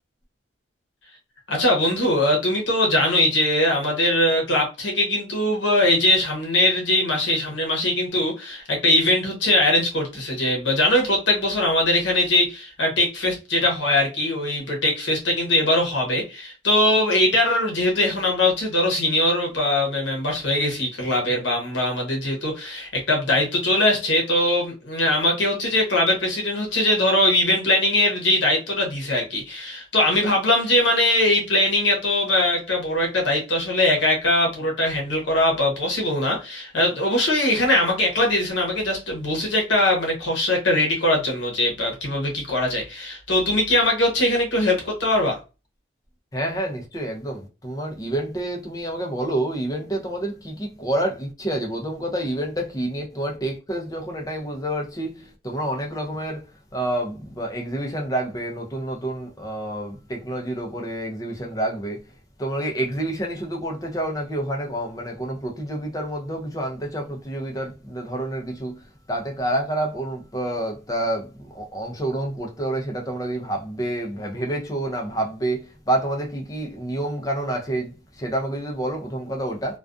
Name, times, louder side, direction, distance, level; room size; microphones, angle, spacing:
voice 1, 1.5-45.4, left 1 dB, 75° left, 0.8 m, -21 dB
voice 2, 46.3-56.4 56.7-62.0 62.4-79.8, right 1 dB, 20° left, 0.5 m, -28 dB
2.3 x 2.3 x 2.5 m
head